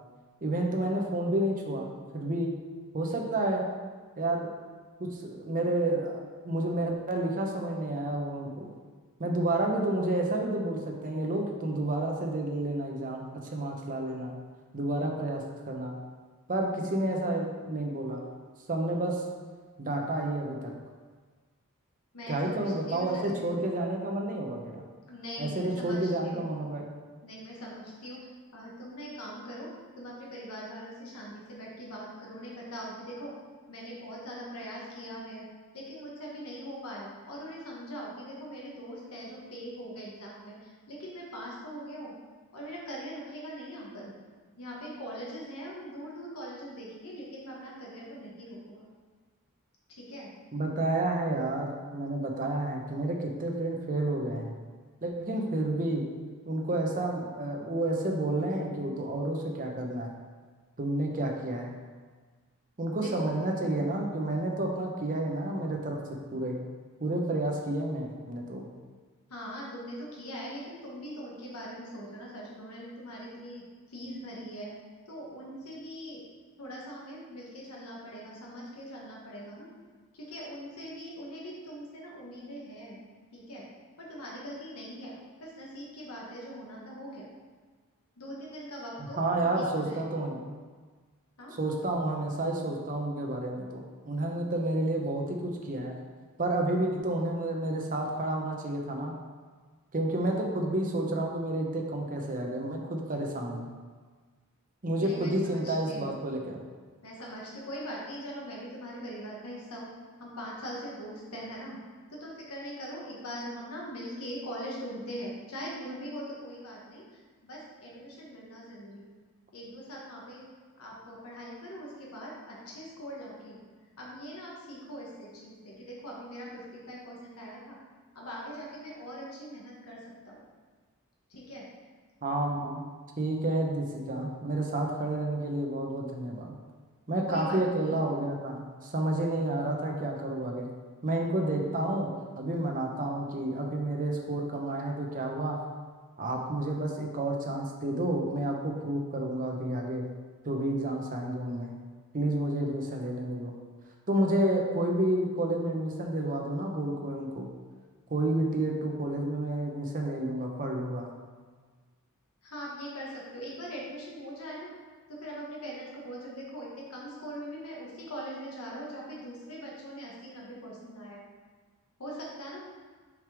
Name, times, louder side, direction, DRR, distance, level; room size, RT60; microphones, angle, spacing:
voice 1, 0.4-2.5 2.9-3.7 4.2-4.5 5.0-8.7 9.2-14.3 14.7-16.0 16.5-18.2 18.7-19.2 19.8-20.8 22.3-24.8 25.4-26.9 50.5-54.6 55.0-56.1 56.5-60.1 60.8-61.7 62.8-66.0 66.3-66.6 67.0-68.7 89.0-90.5 91.6-96.0 96.4-99.2 99.9-103.7 104.8-106.6 132.2-132.8 133.2-136.5 137.1-140.7 141.0-145.7 146.2-150.1 150.4-151.8 152.1-153.5 154.1-157.5 158.1-161.1, right 1 dB, 40° right, 1 dB, 0.8 m, -30 dB
voice 2, 22.1-23.5 25.1-26.5 27.2-28.2 28.5-33.3 33.7-35.4 35.7-42.1 42.5-44.1 44.6-48.8 50.0-50.3 63.0-63.3 69.3-73.6 73.9-74.7 75.1-76.2 76.6-79.7 80.1-83.0 83.3-83.7 84.0-87.3 88.2-90.2 91.4-91.5 105.0-106.2 107.0-109.9 110.2-111.8 112.1-119.1 119.5-120.4 120.8-123.6 124.0-127.8 128.1-130.4 131.3-131.7 137.3-138.0 162.4-164.7 165.1-171.2 172.0-172.6, equal, 90° left, -3 dB, 1.6 m, -41 dB
6.3 x 5.2 x 3.5 m, 1.4 s
head